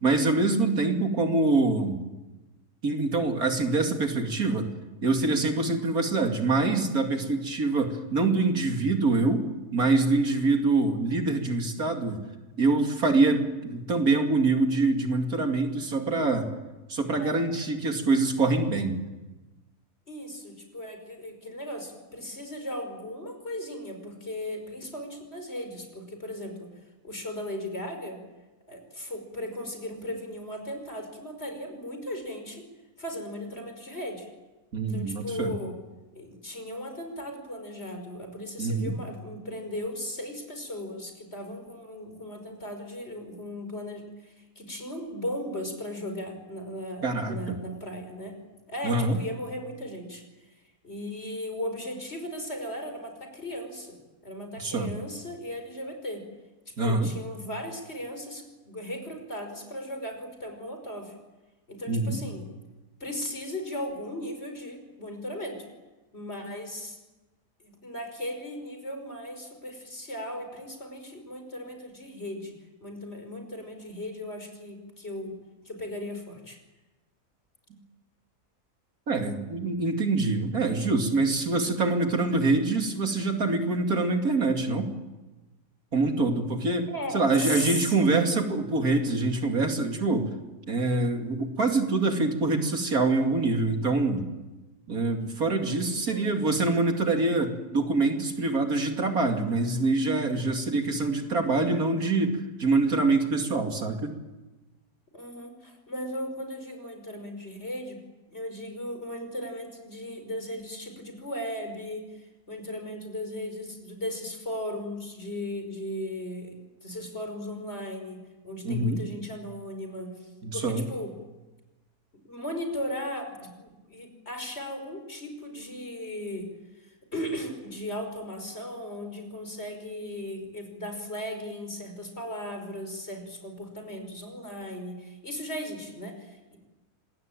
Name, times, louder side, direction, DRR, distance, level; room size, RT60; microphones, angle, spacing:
voice 1, 0.0-2.0 2.8-4.7 5.0-9.5 9.7-12.2 12.6-16.5 16.9-19.0 34.7-35.5 38.6-39.0 47.0-47.6 48.8-49.2 54.6-54.9 56.8-57.1 61.9-62.2 79.1-84.9 85.9-90.3 90.7-94.3 94.9-104.1 118.6-119.0 120.4-120.9, right 3 dB, 65° right, 4 dB, 3.0 m, -25 dB
voice 2, 20.1-26.7 27.0-28.2 28.7-32.7 33.0-34.3 34.8-35.8 36.1-48.4 48.7-50.2 50.5-54.0 54.2-56.2 56.8-61.1 61.7-62.4 63.0-65.7 66.1-67.0 67.6-72.6 72.8-75.4 75.6-76.6 86.9-88.3 96.1-96.3 105.1-108.0 108.3-121.1 122.2-126.5 126.7-136.6, left 1 dB, 40° left, 5 dB, 5.6 m, -37 dB
26.5 x 20.5 x 9.2 m, 1.1 s
omnidirectional pair, 1.6 m